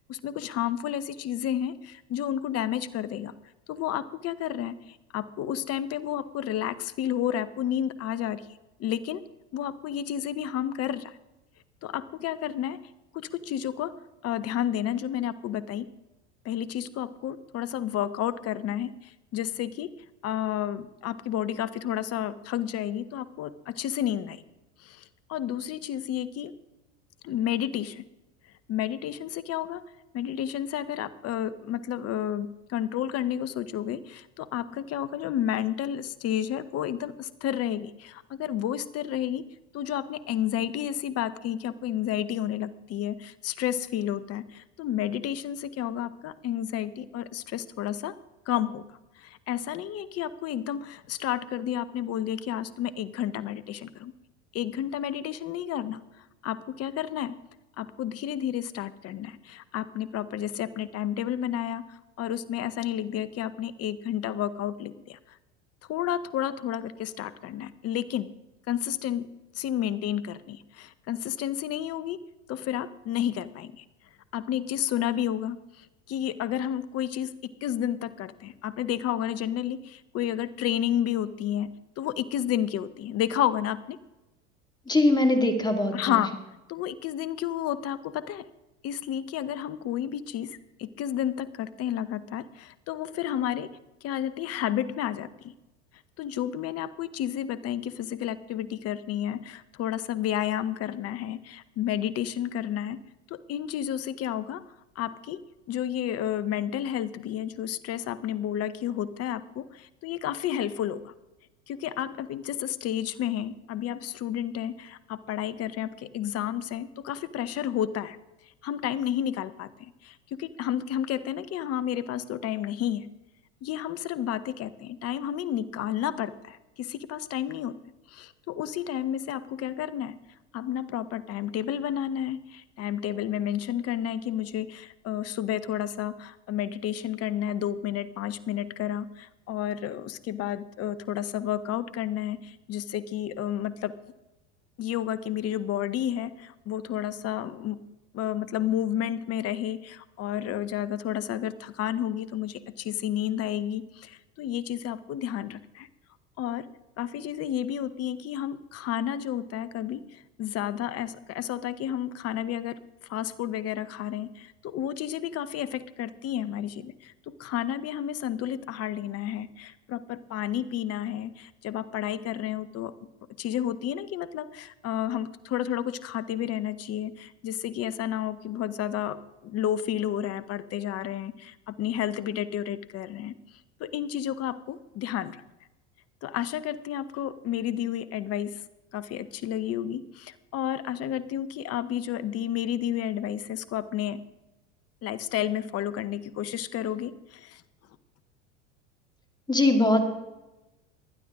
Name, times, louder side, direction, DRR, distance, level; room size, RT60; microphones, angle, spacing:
voice 1, 0.1-3.3 3.7-4.8 5.1-8.4 8.8-9.2 9.5-11.1 11.8-12.8 13.1-13.9 14.2-15.9 16.4-19.9 20.2-24.4 24.8-25.0 25.3-26.5 27.2-28.0 28.7-29.8 30.1-39.4 39.7-48.1 48.5-48.8 49.2-54.1 54.5-56.0 56.4-57.3 57.8-61.8 62.2-65.2 65.9-68.3 68.7-69.3 69.6-72.2 72.5-73.8 74.3-75.6 76.1-81.7 82.0-84.0 85.9-86.3 86.7-88.4 88.8-93.7 94.0-95.5 96.2-103.0 103.3-104.6 105.0-105.4 105.7-111.1 111.7-118.2 118.6-123.1 123.6-127.7 128.1-130.2 130.5-143.9 144.8-147.8 148.1-155.9 156.4-156.7 157.0-160.0 160.4-162.8 163.1-172.9 173.4-183.3 183.8-185.4 186.2-188.6 188.9-194.2 195.0-197.6, left 11 dB, 40° left, 16 dB, 0.9 m, -31 dB
voice 2, 84.9-86.2 199.5-200.0, left 2 dB, 10° left, 6 dB, 2.1 m, -22 dB
19.5 x 12.0 x 3.6 m, 1.0 s
hypercardioid pair, 90°, 36 cm